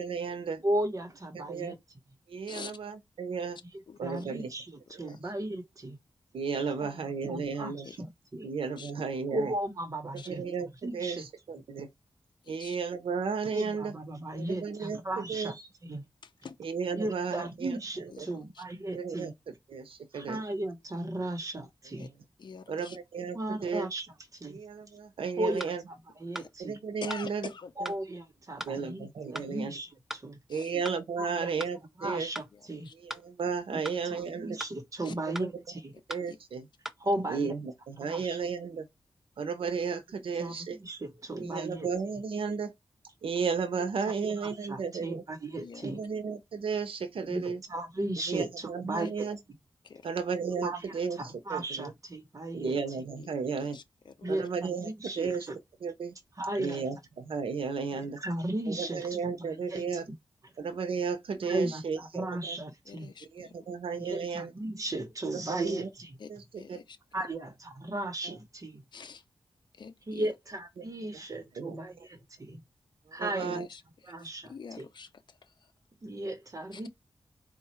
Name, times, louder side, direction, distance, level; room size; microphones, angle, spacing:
voice 1, 0.0-0.6 1.5-1.7 2.3-3.6 4.0-4.5 4.9-5.1 6.3-7.9 8.4-9.5 10.3-10.7 10.9-11.2 11.5-11.9 12.5-13.9 14.5-15.5 16.6-17.8 18.9-19.3 19.7-20.4 22.7-23.9 24.5-25.8 26.6-27.5 27.8-27.9 28.7-29.7 30.5-32.3 33.0-34.6 35.4-35.5 36.1-36.7 37.3-38.9 39.4-40.8 41.3-42.7 43.2-45.2 45.8-47.6 48.3-49.4 50.0-51.2 51.5-51.9 52.5-53.8 54.3-54.9 55.2-55.5 55.8-56.1 56.6-58.2 58.7-60.1 60.6-62.6 63.3-64.5 65.3-65.9 66.3-66.8 68.2-68.4 70.8-70.9 71.6-71.8 73.2-73.7, right 5 dB, 90° right, 0.6 m, -34 dB
voice 2, 0.6-1.8 3.7-6.0 6.6-7.0 7.3-8.5 9.3-10.4 10.8-11.2 13.5-16.0 16.9-19.3 20.1-22.1 23.3-24.6 25.4-26.8 27.8-30.4 31.2-31.5 32.0-32.9 33.7-33.8 34.0-35.9 37.0-37.6 38.0-38.4 40.4-41.9 44.3-46.0 47.2-49.3 50.6-52.8 54.2-55.6 56.4-56.8 57.9-60.0 61.4-63.1 64.0-66.2 67.1-68.8 70.1-72.6 73.1-73.6 74.1-74.8 76.0-76.9, right 1 dB, 40° right, 1.1 m, -36 dB
voice 3, 2.5-2.8 3.9-4.2 5.1-5.2 7.8-8.0 8.8-8.9 10.2-10.3 12.4-12.8 16.4-16.6 18.1-18.6 22.0-22.1 22.4-23.0 25.5-25.6 26.3-26.5 27.0-27.7 29.4-29.5 30.5-30.8 32.1-32.2 32.5-32.9 35.0-35.1 36.2-36.4 40.5-40.6 45.6-46.0 49.0-49.1 49.8-50.1 53.2-53.3 53.7-54.4 61.6-61.7 62.9-63.6 66.2-66.3 66.6-67.0 68.9-69.2 69.7-70.3 73.4-75.7 76.7-76.9, left 5 dB, 60° left, 0.6 m, -46 dB
sound 1, 25.6-25.8 26.3-26.5 27.1-27.3 27.8-28.0 28.6-28.8 29.3-29.5 30.1-30.3 30.8-31.0 31.6-31.8 32.3-32.5 33.1-33.3 33.8-34.0 34.6-34.8 35.3-35.5 36.1-36.3 36.8-36.9, equal, 5° right, 0.5 m, -39 dB
4.3 x 2.3 x 4.2 m
wide cardioid pair, 105°, 9 cm